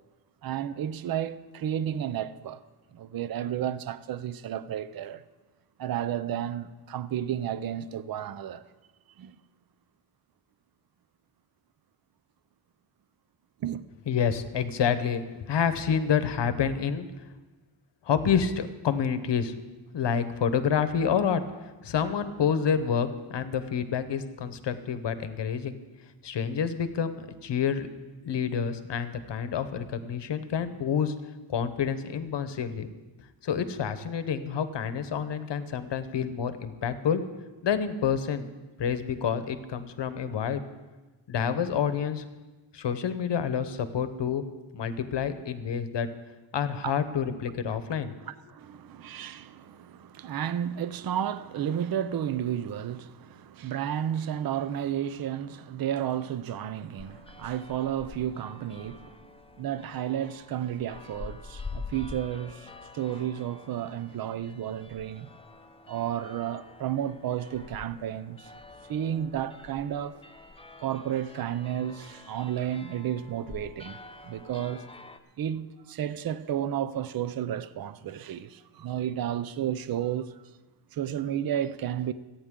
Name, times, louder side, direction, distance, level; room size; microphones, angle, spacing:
voice 1, 0.4-2.6 2.9-5.2 5.8-8.6 9.2-9.4 13.6-13.8 46.8-46.9 48.2-59.2 59.6-65.3 65.9-68.5 68.9-70.2 70.8-74.9 75.4-80.4 80.9-82.1, right 10 dB, 50° right, 0.5 m, -32 dB
voice 2, 14.1-17.1 18.1-19.5 19.9-21.4 21.8-25.8 26.2-27.9 28.2-31.1 31.5-32.9 33.4-37.2 37.6-38.5 38.8-40.6 41.3-42.2 42.7-44.4 44.7-46.1 46.5-48.2, left 7 dB, 60° left, 0.9 m, -28 dB
sound 1, 57.0-75.2, left 4 dB, 15° left, 0.4 m, -46 dB
26.0 x 8.8 x 3.7 m
wide cardioid pair, 165°, 47 cm